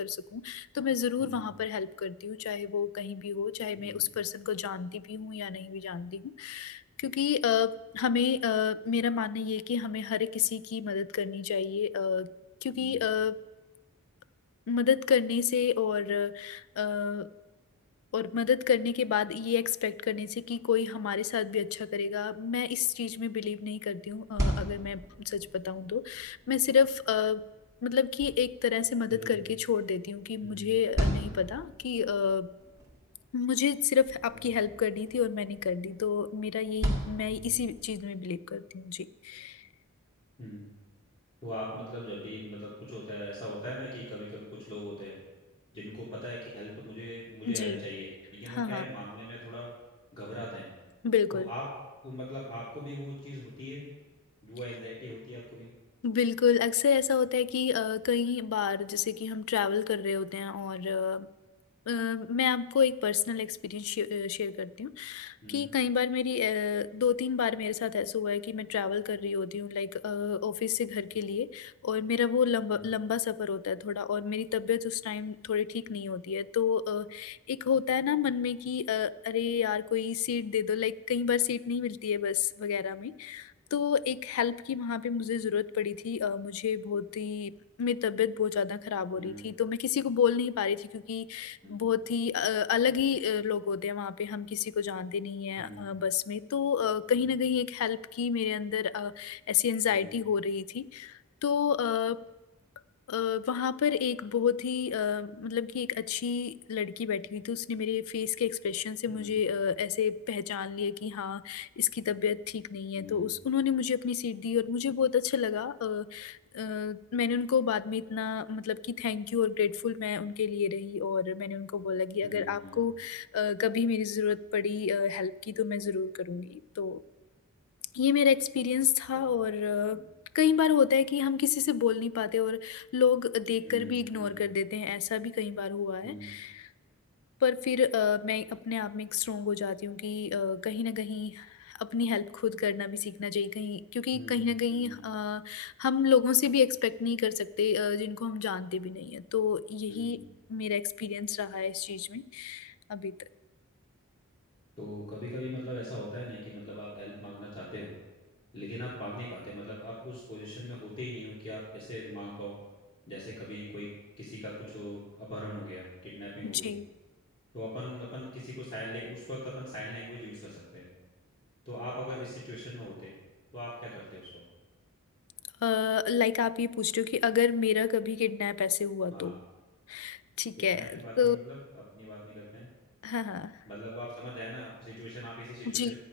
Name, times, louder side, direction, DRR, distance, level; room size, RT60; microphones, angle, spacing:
voice 1, 0.0-12.3 12.6-13.4 14.7-17.3 18.1-27.4 27.8-32.5 33.3-39.6 47.5-47.8 48.5-48.9 51.0-51.5 56.0-61.3 61.9-87.5 87.8-101.1 101.4-102.2 103.1-127.0 127.9-130.0 130.3-136.7 137.4-150.2 150.5-153.1 166.4-166.8 175.6-179.4 179.9-181.4 183.0-183.6 185.7-185.9, left 7 dB, 70° left, 18 dB, 0.4 m, -29 dB
voice 2, 1.2-1.5 3.7-4.2 12.7-13.0 29.1-29.4 30.4-30.7 31.2-31.4 37.3-37.5 40.4-40.7 41.4-45.2 45.7-49.7 50.1-50.7 51.3-51.6 52.0-53.9 54.4-55.7 65.4-65.7 72.7-72.9 89.1-89.5 91.6-91.8 95.6-95.9 97.1-97.3 99.9-100.2 109.1-109.4 112.9-113.3 122.2-122.8 129.1-129.3 129.9-130.0 133.6-134.4 136.0-136.3 144.1-144.4 144.7-144.9 149.9-150.2 154.8-157.9 158.5-162.5 163.1-163.9 164.2-166.7 167.5-170.9 171.6-173.1 173.5-174.4 179.1-179.4 180.6-181.5 181.9-182.7 183.7-186.0, left 1 dB, 25° left, -8 dB, 2.6 m, -41 dB
sound 1, 24.1-38.0, right 1 dB, 15° right, 2.1 m, -38 dB
13.5 x 8.6 x 5.0 m, 1.2 s
head